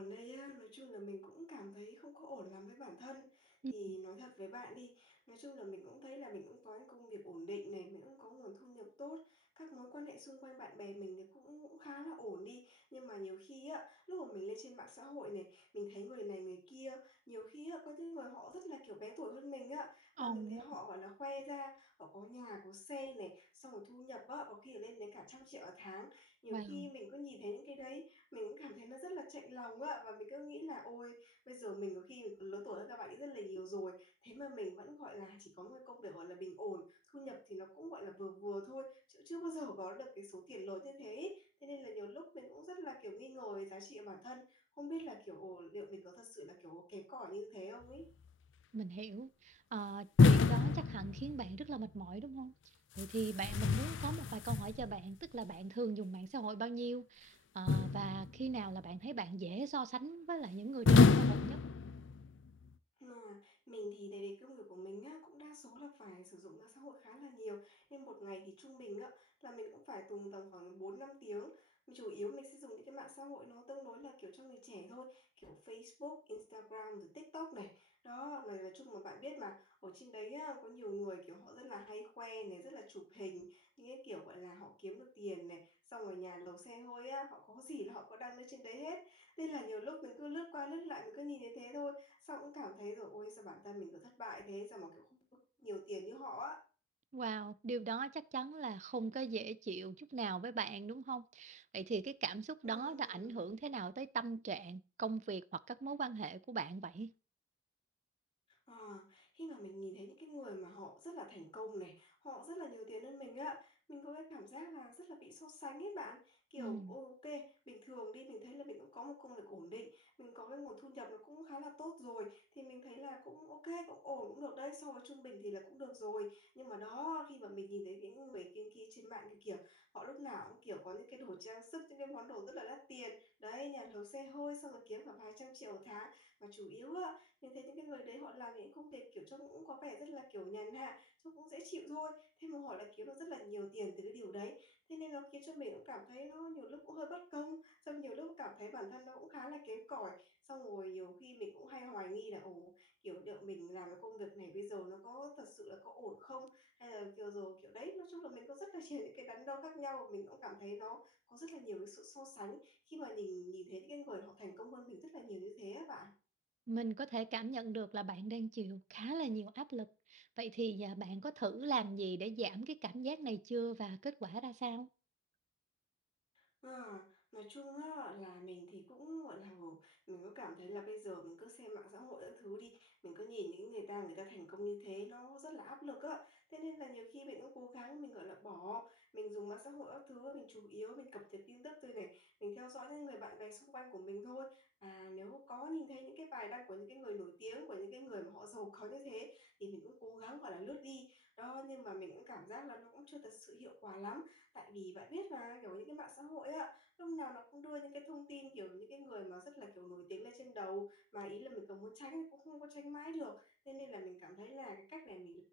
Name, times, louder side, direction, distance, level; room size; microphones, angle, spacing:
voice 1, 0.0-48.0 63.0-95.2 95.6-96.6 102.6-103.4 108.7-166.1 176.6-215.4, left 1 dB, 25° left, 3.4 m, -48 dB
voice 2, 3.6-4.0 20.2-20.6 26.5-26.9 48.7-52.5 53.0-61.6 97.1-107.1 116.6-116.9 166.7-174.9, right 4 dB, 40° right, 0.4 m, -41 dB
sound 1, 50.2-51.7 53.0-55.0 57.7-58.5 60.9-62.3, left 4 dB, 80° left, 0.5 m, -29 dB
10.5 x 8.3 x 3.0 m
head